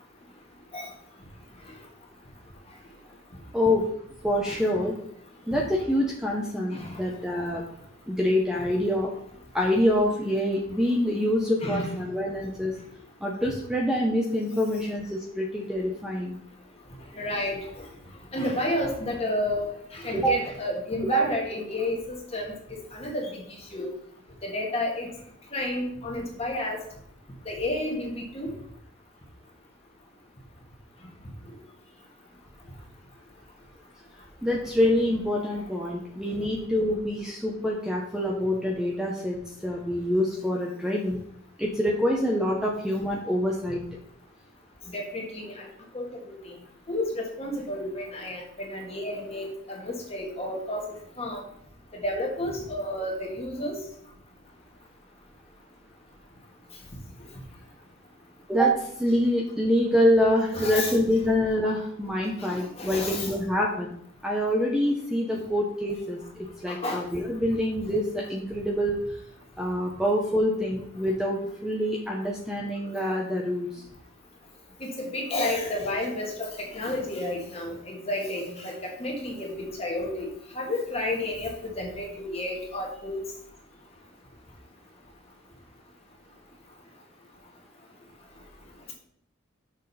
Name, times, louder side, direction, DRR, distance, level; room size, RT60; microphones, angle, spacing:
voice 1, 3.5-3.8 4.2-5.0 5.5-7.6 8.1-9.1 9.5-12.7 13.2-16.4 20.1-20.4 21.1-21.2 34.4-41.2 41.6-43.8 58.5-63.9 64.2-69.0 69.6-73.8, equal, 5° right, -2 dB, 0.8 m, -26 dB
voice 2, 11.6-12.0 17.2-17.6 18.3-19.6 19.9-22.5 22.9-23.3 23.7-23.9 24.4-25.1 25.5-26.8 27.4-28.5 44.9-45.7 45.9-46.2 46.9-50.8 51.2-51.4 52.0-53.8 60.5-60.9 62.5-63.3 66.7-67.0 75.0-79.5 79.8-80.3 80.5-81.5 81.8-83.2, left 1 dB, 30° left, 0 dB, 1.6 m, -31 dB
6.5 x 5.9 x 4.1 m, 0.68 s
head